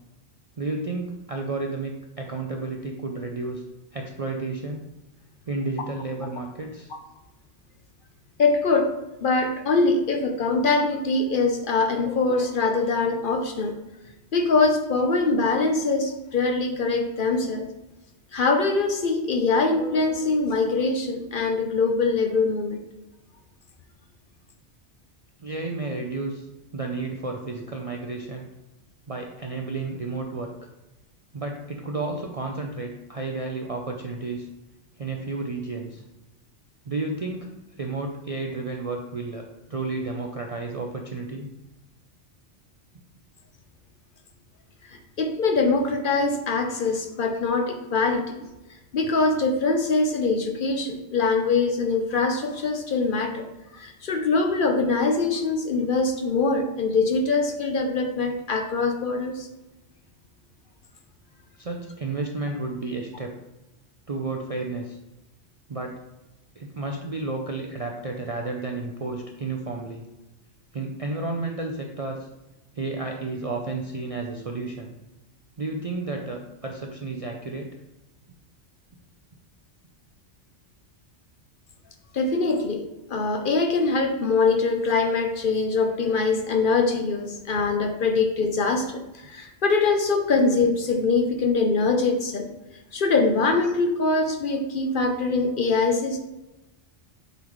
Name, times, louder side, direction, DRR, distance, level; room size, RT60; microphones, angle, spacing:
voice 1, 0.6-3.6 3.9-4.8 5.5-6.9 25.4-26.5 26.7-28.5 29.1-30.5 31.3-34.5 35.0-36.0 36.9-37.5 37.8-41.5 61.6-63.3 64.1-65.0 65.7-66.0 66.6-70.0 70.7-72.3 72.7-75.0 75.6-77.8, right 3 dB, 50° right, 1 dB, 0.4 m, -32 dB
voice 2, 8.4-8.9 9.2-13.8 14.3-17.7 18.3-22.8 44.9-48.5 48.9-53.5 53.7-59.5 82.1-92.5 92.9-96.2, left 3 dB, 55° left, 5 dB, 0.7 m, -23 dB
8.0 x 3.9 x 3.1 m, 0.99 s
omnidirectional pair, 1.2 m